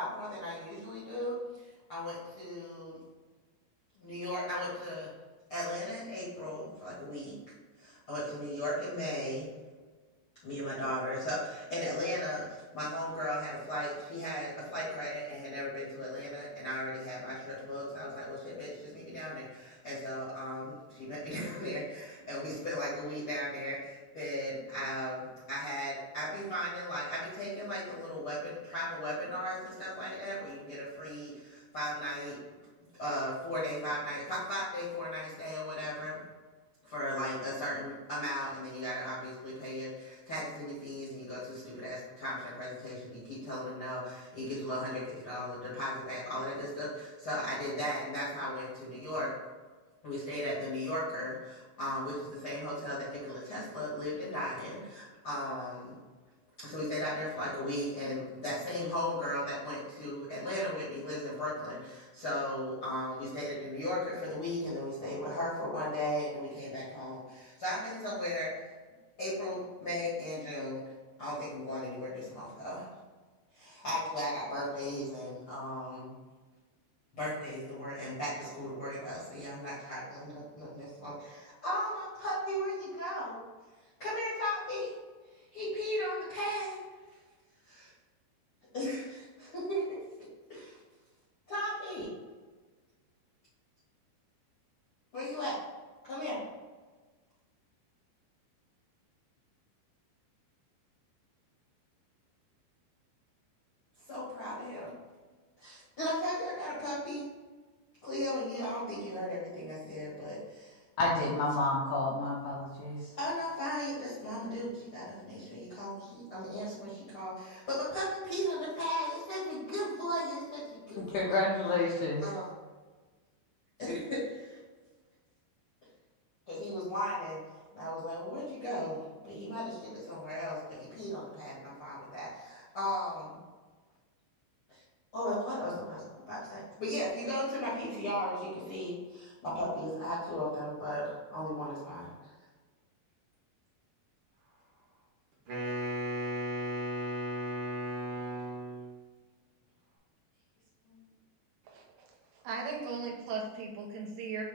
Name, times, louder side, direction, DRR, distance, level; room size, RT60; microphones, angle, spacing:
voice 1, 0.0-3.0 3.9-5.1 5.5-7.4 7.8-9.5 10.4-32.4 33.0-36.2 36.8-49.3 50.0-56.0 56.6-68.5 69.2-70.9 71.2-72.9 73.5-76.1 77.1-83.4 84.0-84.9 85.3-86.8 87.6-87.9 88.7-90.8 91.5-92.1 95.1-95.6 96.0-96.4 104.1-104.9 105.6-107.3 108.0-110.8 113.2-121.4 122.2-122.5 123.8-124.6 126.5-127.4 127.7-133.4 134.7-134.8 135.1-142.3 150.8-151.0, left 1 dB, 55° left, -9 dB, 1.4 m, -37 dB
voice 2, 111.0-113.1 121.0-122.3, left 2 dB, 80° left, -3 dB, 2.4 m, -30 dB
Wind instrument woodwind instrument, 145.5-148.9, equal, 50° right, 2.5 m, -35 dB
voice 3, 151.7-152.1 152.5-154.4, right 4 dB, 80° right, 1 dB, 3.5 m, -38 dB
8.7 x 3.2 x 3.5 m, 1.3 s
omnidirectional pair, 5.6 m